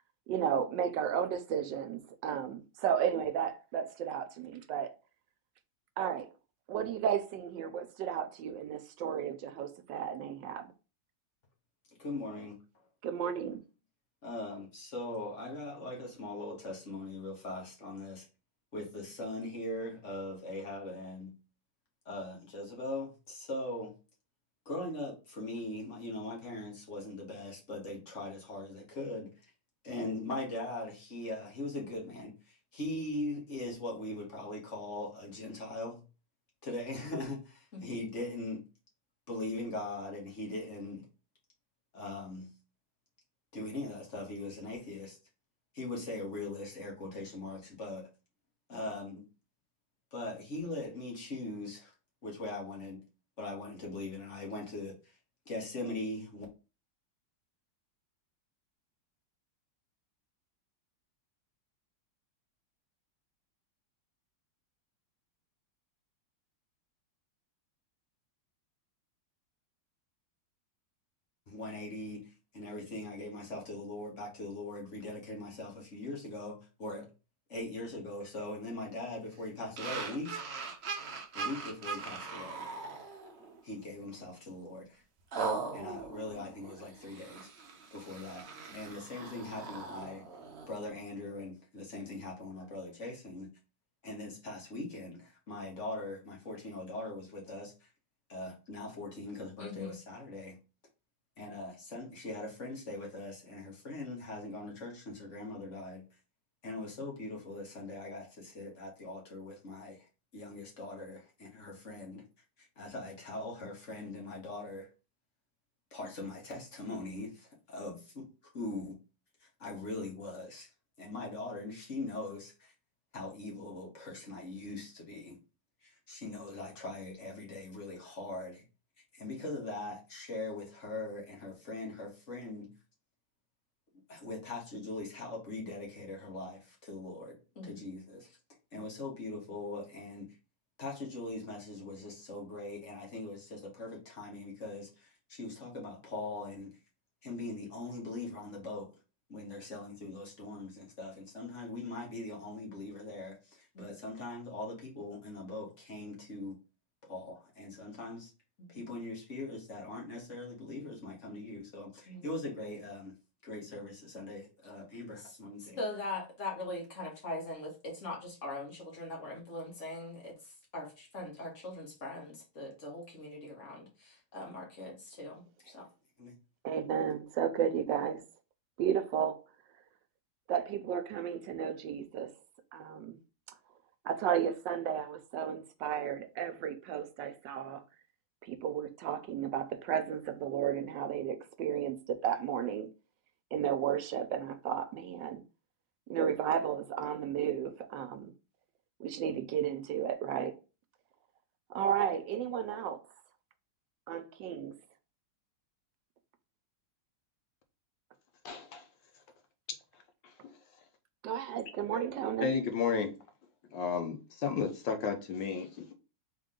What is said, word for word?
you know, make our own decisions. Um, so anyway, that, that stood out to me. But all right, what are you guys seeing here? What stood out to you in this story of Jehoshaphat and Ahab? Good morning. Good morning. Um, so I got like a small little testimony real fast on this with the son here of Ahab and uh, Jezebel. So growing up for me, my, you know, my parents wasn't the best, but they tried as hard as they could. And my dad, he uh, he was a good man. He is what we would probably call a Gentile today. He didn't believe in God, and he didn't um, do any of that stuff. He was an atheist. He would say a realist, air quotation marks, but um, but he let me choose which way I wanted, what I wanted to believe in. And I went to Gethsemane. one eighty and everything. I gave myself to the Lord, back to the Lord, rededicated myself a few years ago, or eight years ago or so. And then my dad, before he passed away, a week, a week before he passed away, he gave himself to the Lord. Oh. And I, really, I think it was like three days before that. And the same thing happened with my brother Andrew, and the same thing happened with my brother Jason. And this past weekend, my daughter, my fourteen-year-old daughter was with us, uh, now fourteen because her birthday mm-hmm. was Saturday. And uh, some, she had a friend stay with us, and her friend hasn't gone to church since her grandmother died. And it was so beautiful this Sunday. I got to sit at the altar with my youngest daughter and her friend as I tell her friend and my daughter parts of my testimony of who I really was. And my daughter, she knows how evil of a person I used to be. She knows I try every day really hard. And because of that, share with her and her friend, her friend, with Pastor Julie's help, rededicated her life to the Lord, mm-hmm. to Jesus. And it was so beautiful. And Pastor Julie's message was just so great. And I think it was just a perfect timing because she was talking about Paul and him being the only believer on the boat when they're sailing through those storms and stuff. And sometimes we might be the only believer there, but sometimes all the people in the boat came to Paul. And sometimes people in your spheres that aren't necessarily believers might come to you. So it was a great um, great service this Sunday. Uh, Amber has one thing. So that, that really kind of ties in with, it's not just our own children that we're influencing, it's our friends, our children's friends, the, the whole community around um, our kids too. So amen. So good, you guys. Beautiful that people are coming to know Jesus. Um, I'll tell you, Sunday I was so inspired. Every post I saw, people were talking about the presence of the Lord and how they'd experienced it that morning in their worship. And I thought, man, you know, revival is on the move. Um, we just need to get into it, right? All right. Anyone else on Kings? Go ahead. Good morning, Conan. Hey, good morning. Um, something that stuck out to me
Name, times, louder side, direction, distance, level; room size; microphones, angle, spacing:
voice 1, 0.3-4.9 6.0-6.3 6.7-10.7 13.0-13.6 176.6-178.2 178.8-179.4 180.5-182.3 182.7-183.2 184.0-187.8 188.4-192.9 193.5-195.4 196.1-198.3 199.0-200.6 201.7-203.0 204.1-204.7 211.2-212.6, right 9 dB, 80° right, 1.3 m, -33 dB
voice 2, 12.0-12.6 14.2-18.3 18.7-21.3 22.0-23.9 24.6-29.3 29.8-36.0 36.6-38.6 39.3-41.0 41.9-42.5 43.5-45.2 45.7-48.1 48.7-49.2 50.1-51.9 52.2-53.0 53.4-55.1 55.4-56.4 71.5-77.1 77.5-80.6 81.3-82.7 83.6-85.0 85.7-87.5 87.9-90.2 90.6-93.5 94.0-97.9 98.3-100.6 101.4-106.0 106.6-110.0 110.3-112.2 112.8-114.9 115.9-118.3 118.5-119.0 119.4-120.7 121.0-122.7 123.1-125.4 125.8-128.6 129.1-132.7 134.1-138.4 138.7-140.3 140.8-146.7 147.2-148.9 149.3-156.6 157.0-158.3 158.6-163.1 163.4-175.9 176.2-176.3, left 2 dB, 45° left, 1.7 m, -41 dB
sound 1, 79.8-83.6 84.0-84.3 85.3-90.9, right 4 dB, 50° right, 0.8 m, -40 dB
voice 3, 208.4-208.8 210.4-210.5 212.4-213.1 213.7-215.9, left 6 dB, 80° left, 1.5 m, -33 dB
3.7 x 3.7 x 3.6 m
omnidirectional pair, 2.0 m